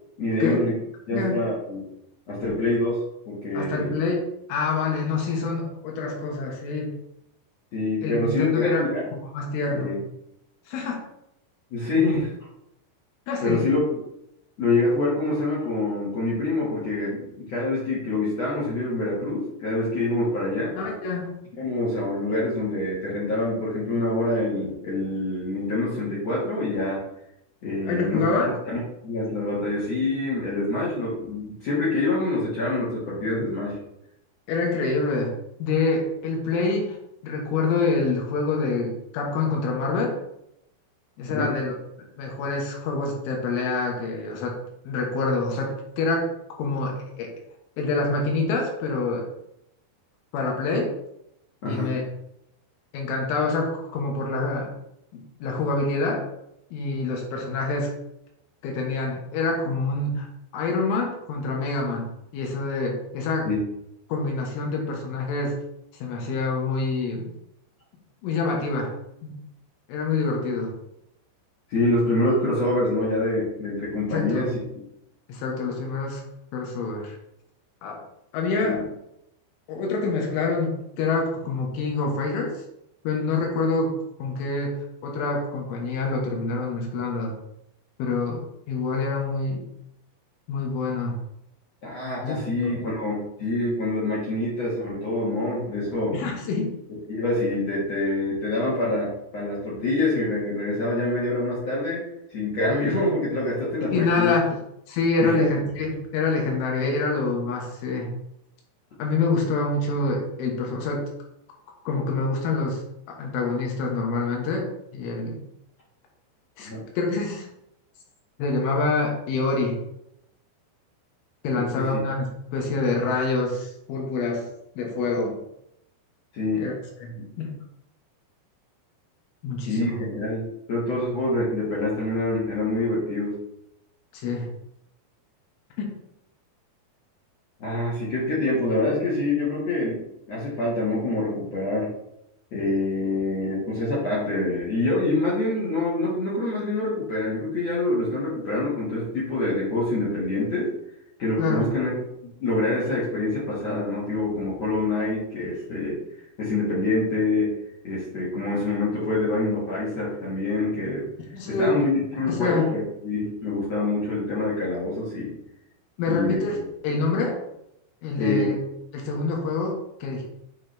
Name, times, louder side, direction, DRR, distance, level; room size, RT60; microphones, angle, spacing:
voice 1, 0.2-0.8 1.1-1.9 2.3-3.9 7.7-9.0 9.7-10.0 11.7-12.3 13.4-13.8 14.6-20.7 21.6-27.0 27.6-33.8 41.3-41.5 51.6-51.9 63.4-63.6 71.7-74.5 78.6-78.8 91.8-96.2 97.1-102.0 102.3-104.3 105.2-105.5 116.7-116.8 121.6-122.0 126.3-126.7 127.2-127.3 129.7-133.4 137.6-140.0 140.3-141.9 142.5-150.7 151.2-151.9 152.4-156.0 156.4-157.6 157.8-161.1 161.5-165.3 166.1-166.4 168.2-168.4, left 2 dB, 65° left, -7 dB, 1.6 m, -26 dB
voice 2, 1.1-1.4 3.6-7.0 8.0-8.8 9.3-9.9 10.7-11.0 13.3-13.7 20.8-21.3 27.8-28.5 34.5-37.0 37.2-40.2 41.2-41.7 42.2-44.6 44.9-46.3 46.6-47.3 47.8-49.3 50.3-50.9 51.7-52.0 52.9-54.7 55.1-56.2 56.7-57.9 58.6-60.3 60.5-62.0 62.3-63.5 64.1-65.6 66.0-67.3 68.2-68.9 69.2-69.4 69.9-70.7 74.1-74.5 75.3-76.2 76.5-77.2 77.8-78.0 78.3-78.8 79.7-82.6 83.1-84.8 85.0-87.4 88.0-89.6 90.5-91.2 92.2-92.8 96.1-96.7 103.9-104.6 104.9-108.1 109.0-111.1 111.9-112.8 113.2-115.4 116.6-116.7 117.0-117.5 118.4-119.8 121.4-122.3 122.5-124.4 124.8-125.4 126.6-126.7 127.0-127.5 129.4-130.0 134.1-134.5 135.8-135.9 151.4-151.7 161.3-161.8 162.3-162.7 166.0-167.4 168.0-168.6 168.9-170.2, left 3 dB, 80° left, 0 dB, 3.8 m, -26 dB
8.6 x 4.3 x 3.3 m, 0.81 s
omnidirectional pair, 5.6 m